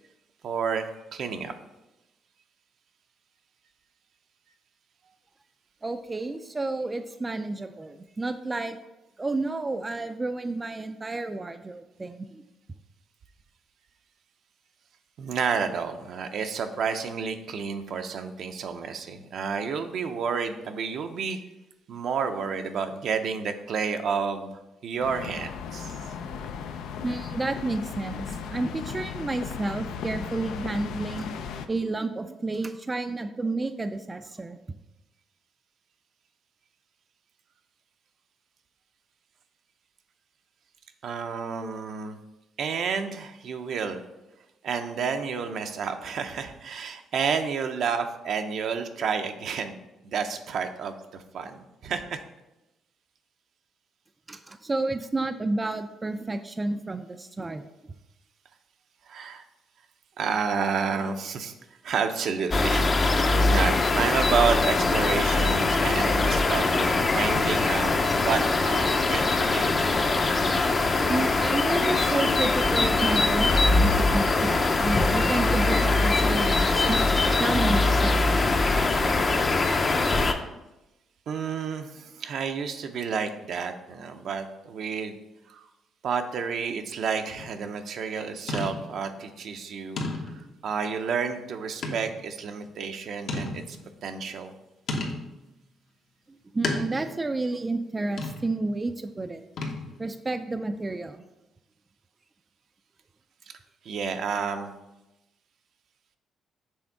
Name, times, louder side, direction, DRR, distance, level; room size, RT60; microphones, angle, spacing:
voice 1, 0.4-1.5 15.2-21.4 21.9-26.0 41.0-42.2 42.6-44.0 44.6-49.8 50.0-52.2 59.1-59.4 60.2-61.5 61.8-69.7 81.3-85.2 85.5-85.7 86.0-93.8 94.0-94.5 103.8-104.7, right 6 dB, 65° right, 7 dB, 0.6 m, -30 dB
voice 2, 5.8-8.8 9.2-12.4 27.0-34.6 54.3-57.6 71.1-77.1 77.4-78.5 96.5-99.4 100.0-101.2, right 2 dB, 25° right, 8 dB, 0.3 m, -30 dB
sound 1, 25.0-31.7, left 6 dB, 85° left, 0.4 m, -36 dB
sound 2, 62.5-80.3, left 3 dB, 35° left, 0.6 m, -22 dB
sound 3, 87.3-87.6 88.5-89.0 89.5-89.6 90.0-90.6 91.8-92.2 92.7-92.8 93.3-93.9 94.9-95.3 96.6-97.2 98.2-98.6 99.6-100.0, left 2 dB, 65° left, 1.0 m, -32 dB
6.3 x 3.5 x 4.6 m, 0.98 s
cardioid pair, 90°, 0 cm